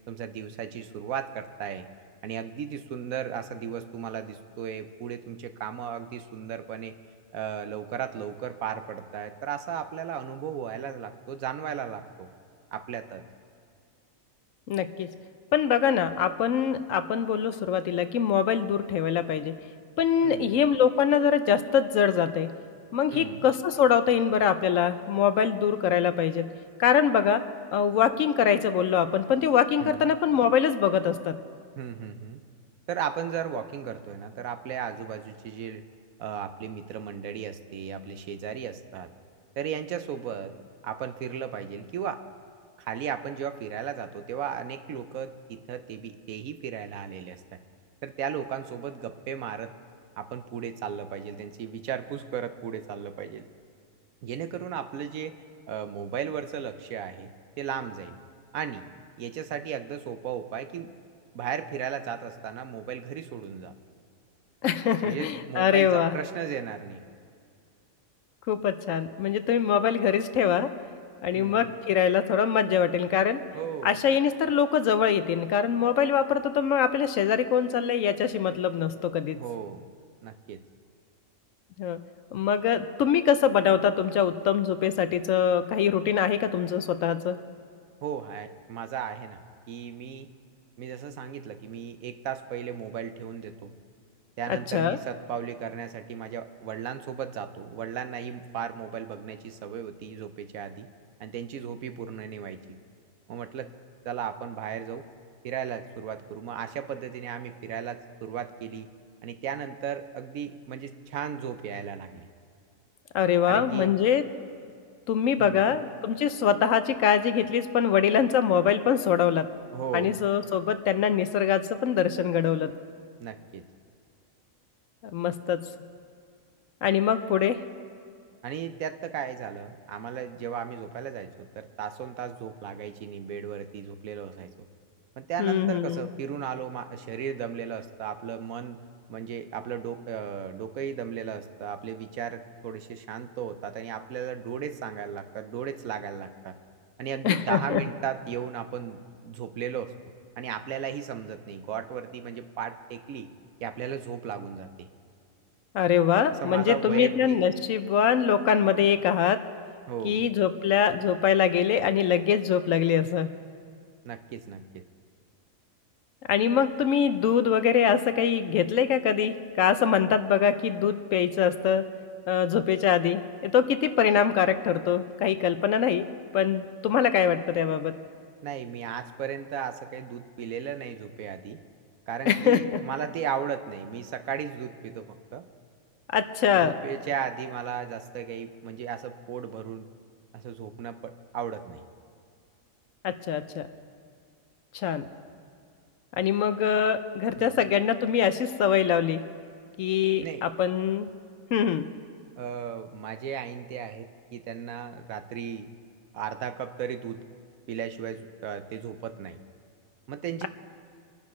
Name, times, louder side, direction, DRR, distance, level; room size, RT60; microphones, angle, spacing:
voice 1, 0.1-1.9 2.2-7.0 7.3-12.3 12.7-13.2 20.2-20.5 23.1-23.5 29.8-30.0 31.8-32.4 32.9-35.8 36.2-39.1 39.6-40.5 40.8-42.2 42.8-47.6 48.0-49.7 50.2-53.4 54.2-55.3 55.7-58.2 58.5-58.8 59.2-60.9 61.3-63.7 65.0-67.0 71.3-71.7 73.5-74.0 79.4-79.8 80.2-80.6 88.0-89.4 89.7-90.3 90.8-93.7 94.4-100.9 101.2-102.8 103.3-103.7 104.0-105.1 105.4-108.9 109.2-112.3 113.5-113.9 115.4-115.7 119.7-120.2 123.2-123.6 128.4-134.5 135.2-138.8 139.1-146.5 147.0-149.9 150.4-153.3 153.6-154.9 156.4-157.4 159.9-160.2 164.0-164.8 178.4-181.6 182.1-185.5 186.6-189.9 190.3-191.8 197.4-197.6 200.2-200.4 202.4-205.7 206.1-207.2 207.7-209.4 210.1-210.5, right 8 dB, 90° right, 10 dB, 1.1 m, -35 dB
voice 2, 14.7-15.1 15.5-19.6 20.0-22.5 22.9-26.5 26.8-27.4 27.7-31.4 64.6-66.2 68.5-70.7 71.2-73.4 73.8-79.4 81.8-82.0 82.3-87.4 94.5-95.0 113.1-114.2 115.1-119.5 119.9-122.7 125.1-125.6 126.8-127.6 135.4-136.1 147.2-147.8 155.7-159.4 160.0-163.3 166.3-171.8 172.3-176.1 176.3-178.0 182.3-182.8 186.1-186.7 193.0-193.7 194.7-195.1 196.2-199.2 199.8-201.1 201.5-201.8, left 8 dB, 75° left, 12 dB, 0.9 m, -23 dB
26.0 x 10.5 x 3.1 m, 2.2 s
omnidirectional pair, 1.4 m